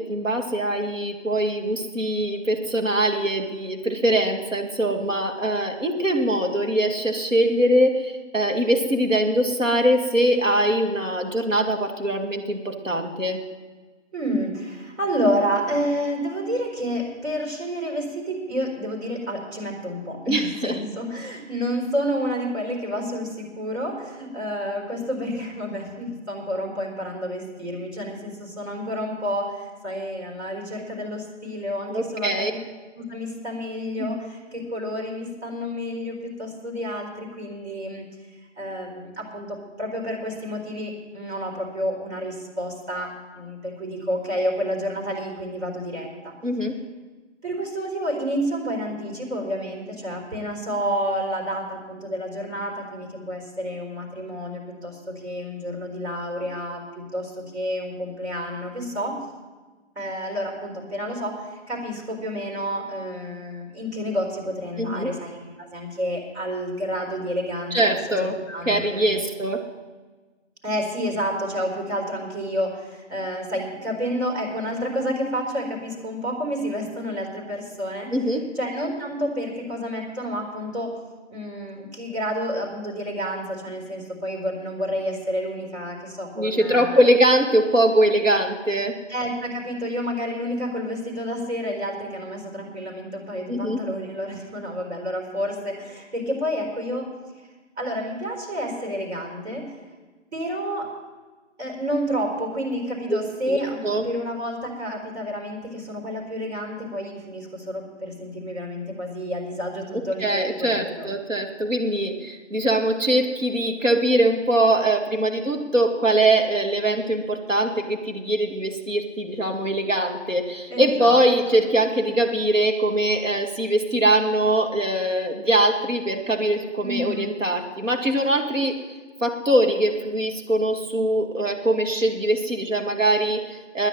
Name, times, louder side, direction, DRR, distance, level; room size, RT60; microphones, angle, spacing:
voice 1, 0.0-13.4 20.3-20.8 31.9-32.5 34.0-34.1 46.4-46.8 64.8-65.1 67.7-68.4 68.7-69.6 78.1-78.5 86.4-88.9 93.5-93.8 103.1-103.2 103.5-104.0 109.9-128.8 129.2-133.9, right 1 dB, 80° right, 3 dB, 2.3 m, -22 dB
voice 2, 14.1-32.4 33.0-38.0 38.6-46.3 47.4-59.2 60.0-67.8 68.5-69.2 70.6-78.1 78.6-80.9 81.3-87.0 89.1-97.1 97.4-97.5 97.8-99.7 100.3-100.9 101.6-111.1 120.7-121.2 121.5-121.6 126.8-127.3, equal, 60° right, -1 dB, 4.5 m, -29 dB
9.9 x 9.8 x 9.1 m, 1.3 s
figure-of-eight pair, 165°, 37 cm